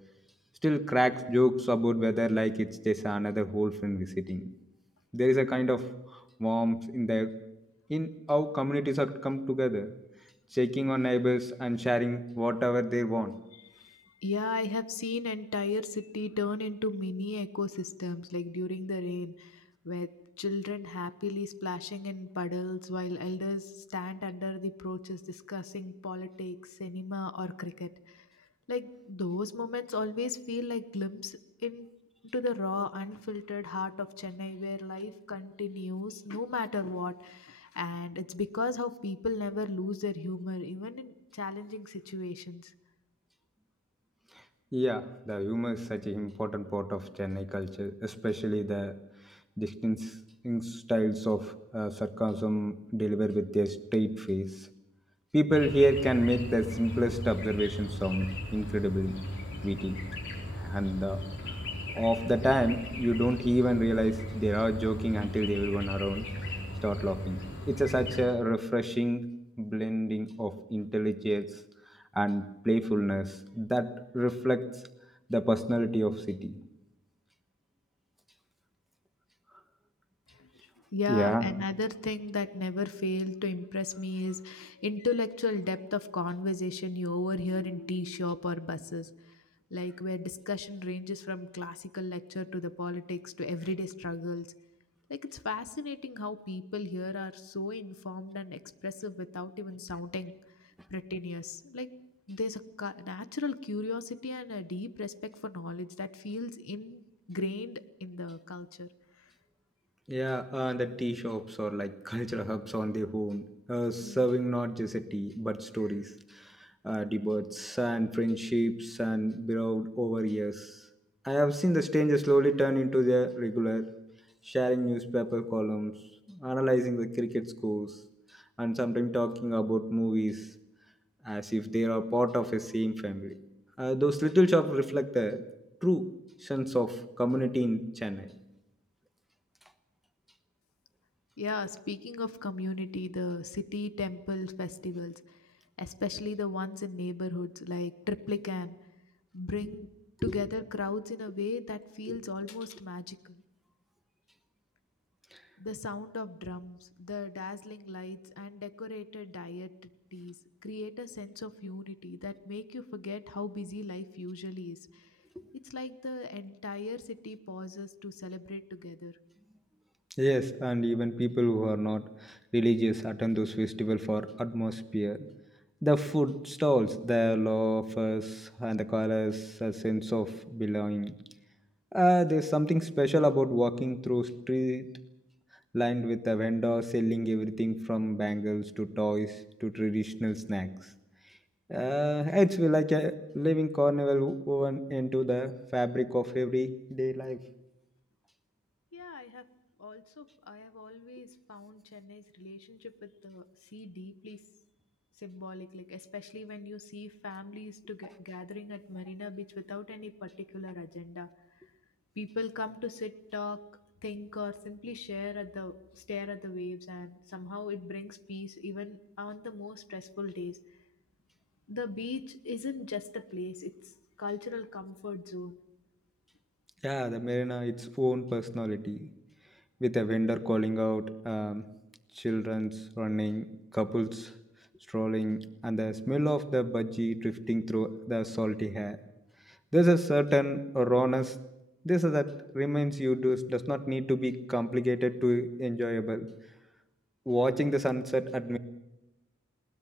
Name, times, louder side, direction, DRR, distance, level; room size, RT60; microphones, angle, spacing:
voice 1, 0.6-4.4 5.1-5.9 6.4-7.3 7.9-9.9 10.5-13.3 44.7-49.0 49.6-50.1 50.4-54.7 55.3-59.2 59.6-60.0 60.6-61.2 61.9-66.2 66.8-67.4 67.7-69.3 69.6-71.6 72.1-74.7 75.3-76.6 81.1-81.5 110.1-116.1 116.4-116.5 116.8-120.8 121.2-123.9 124.5-126.0 126.3-128.0 128.6-130.5 131.2-133.4 133.8-135.4 135.8-136.1 136.4-138.3 150.2-150.4 152.1-152.2 170.2-175.3 175.8-181.2 181.9-184.9 185.7-190.7 191.7-197.4 226.8-229.1 229.8-231.7 232.2-233.5 233.7-234.3 234.9-239.0 239.7-241.3 241.8-246.3 247.3-248.6, equal, ahead, 9 dB, 1.2 m, -29 dB
voice 2, 13.7-20.1 20.4-28.2 28.7-31.9 32.3-42.7 80.4-80.5 80.9-89.1 89.7-94.5 95.1-100.3 100.9-101.9 102.3-107.0 107.3-108.9 114.0-114.3 141.4-145.1 145.8-148.7 149.3-149.9 150.2-153.4 155.6-160.3 160.6-164.8 165.7-169.1 198.9-199.4 199.8-203.4 203.7-204.4 205.2-211.3 212.2-213.6 214.0-220.6 221.7-223.7 224.2-225.6, left 3 dB, 75° left, 14 dB, 1.1 m, -36 dB
sound 1, 55.5-68.3, left 1 dB, 55° left, 4.0 m, -37 dB
21.0 x 19.5 x 7.2 m, 0.90 s
head